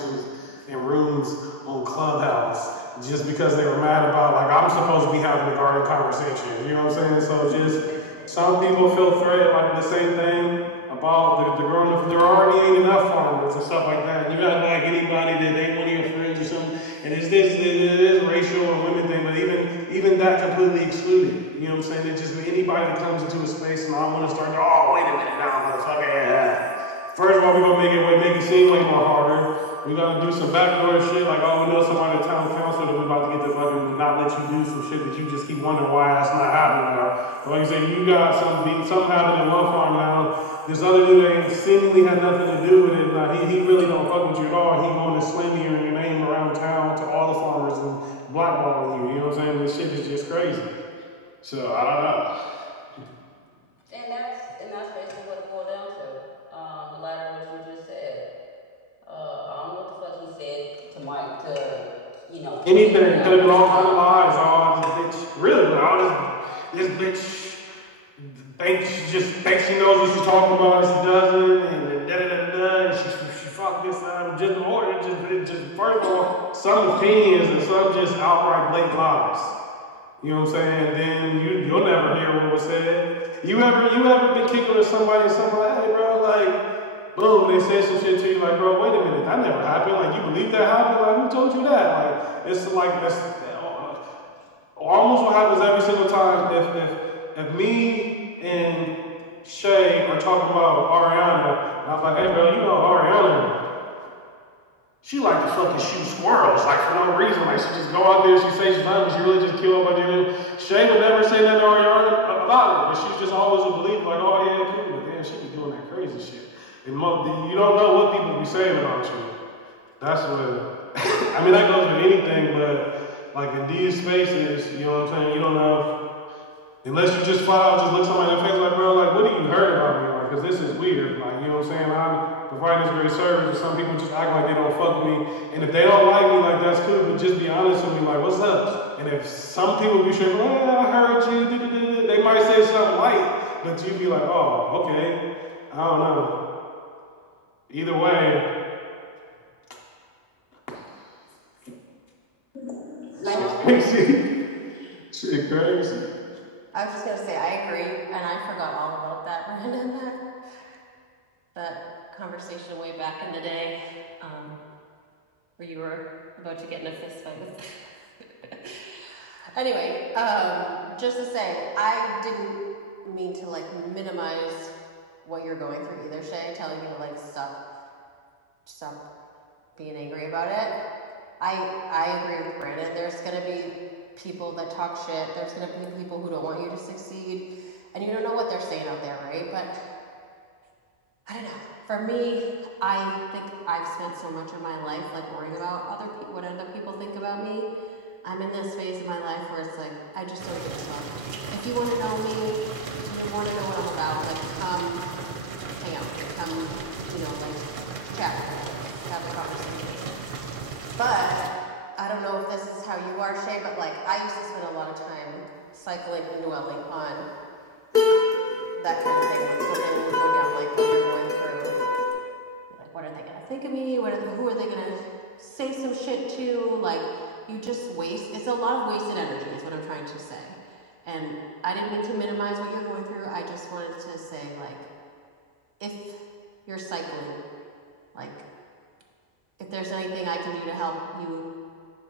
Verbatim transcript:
and rooms on Clubhouse just because they were mad about, like, I'm supposed to be having a garden conversation. You know what I'm saying? So just, some people feel threatened, like the same thing about the, the growing, there already ain't enough farmers and stuff like that. You gotta like anybody that ain't one of your friends or something. And it's this, it is racial and women thing, but even even that completely excluded. You know what I'm saying? It's just anybody that comes into a space and I want to start, oh, wait a minute, now, motherfucker, yeah. First of all, we're gonna make it make it seem way more harder. We gotta do some backdoor shit, like, oh, we know somebody in town council that we're about to get the fucking not let you do some shit that you just keep wondering why that's not happening now. But like I said, you got something, something happening in one farm now. This other dude ain't seemingly had nothing to do with it. Like, he, he really don't fuck with you at all. He going to slander your name around town to all the farmers and blackballing you. You know what I'm saying? This shit is just crazy. So I don't know. And that's and that's basically what it boiled down to. Um, the latter of what you just said. Uh, I don't know what the fuck he said to Mike to, you know. Anything. Could have been all kind of lies. All this bitch. Really, all this, this bitch. Thinks she just thinks she knows what she's talking about, and she doesn't, and da da da da, and she, she fucked this up. Just or just, it just first of all, some opinions and some just outright blatant lies. You know what I'm saying? Then you you'll never hear what was said. You ever you ever been kicking with somebody and somebody like, hey bro, like, boom, they said some shit to you like, bro, wait a minute, that never happened. Like, you believe that happened? Like, who told you that? Like, it's like that's uh, almost what happens every single time. If if if me and Shay are talking about Ariana, and I'm like, hey bro, you know Ariana, she like to fucking shoot squirrels, like for no reason. Like, she just go out there, she say she's not, but she really just kill a bunch of them. Shay would never say that to Ariana about it, but she's just always a believer, like, oh yeah, cool, but damn, she be doing that crazy shit. And you don't know what people be saying about you. That's what, I mean, that goes with anything, but like in these spaces, you know what I'm saying, you don't know. Unless you just flat out just look somebody in the face like, bro, like, what do you heard about me? Like, because this is weird. Like, you know what I'm saying? I'm providing this great service, and some people just act like they don't fuck with me. And if they don't like me, like, that's cool, but just be honest with me, like, what's up? And if some people be sure, well, I heard you, they might say something light, but you be like, oh, okay, I don't know. Either way. Crazy. Shit crazy. I was just gonna say I agree, and I forgot all about that, Brandon. That conversation way back in the day, um, where you were about to get in a fist fight with. Anyway, um, just to say, I didn't mean to like minimize what you're going through either, Shay. Telling you to like stop, stop being angry about it. I I agree with Brandon. There's gonna be people that talk shit, there's going to be people who don't want you to succeed, and you don't know what they're saying out there, right? But I don't know. For me, I think I've spent so much of my life like worrying about other people, what other people think about me. I'm in this phase of my life where it's like, I just don't give a fuck. If you want to know me, if you want to know what I'm about, like come hang out, come, you know, like chat, have a conversation. But I don't know if this is how you are, Shay, but like I used to spend a lot of time cycling and dwelling on that kind of thing. When something would go down, like what you're going through, like what are they gonna think of me? What are they, who are they gonna say some shit to? Like you just waste. It's a lot of wasted energy, is what I'm trying to say. And I didn't mean to minimize what you're going through. I just wanted to say, like, if you're cycling, like if there's anything I can do to help you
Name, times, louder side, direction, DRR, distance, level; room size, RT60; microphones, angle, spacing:
voice 1, 0.0-10.5 10.9-50.7 51.4-52.7 62.7-65.1 65.3-67.8 68.2-76.2 76.5-79.5 80.2-83.1 83.4-86.5 87.2-94.1 94.8-96.9 97.3-98.1 98.4-98.9 99.4-101.5 101.8-103.5 105.0-119.3 120.0-120.7 120.9-125.9 126.8-132.2 132.5-145.2 145.7-146.3 147.7-148.4 150.7-150.8 153.6-154.4 155.1-156.1, equal, 55° left, -1 dB, 1.1 m, -20 dB
voice 2, 7.9-8.4 53.9-54.3 54.6-56.2 56.5-58.2 59.1-62.6 63.0-64.6 66.2-66.9 67.5-67.7 76.0-76.3 76.9-77.0 152.5-153.6 154.7-155.0, left 1 dB, 70° left, -4 dB, 1.4 m, -33 dB
sound 1, 24.9-43.9, right 3 dB, 40° left, 0.7 m, -38 dB
voice 3, 156.7-160.2 160.4-160.8 161.6-161.8 162.1-164.6 165.6-166.1 166.4-168.1 168.4-172.6 173.0-174.7 175.2-177.5 178.7-179.0 179.8-180.8 181.4-183.7 184.2-189.9 191.3-198.0 198.2-201.0 201.5-202.6 203.0-205.0 205.8-206.7 207.1-207.6 208.1-208.8 209.1-210.3 211.0-211.5 212.0-215.4 215.7-217.3 218.8-221.8 222.8-225.1 225.4-231.4 231.6-234.8 235.8-236.3 236.7-237.4 238.1-238.3 239.6-241.4, right 3 dB, 90° right, 1 dB, 1.1 m, -30 dB
sound 2, 200.4-211.5, right 5 dB, 60° right, 0.6 m, -35 dB
sound 3, 217.9-222.1, left 2 dB, 5° left, 0.4 m, -23 dB
7.9 x 5.6 x 2.9 m, 2.2 s
omnidirectional pair, 1.2 m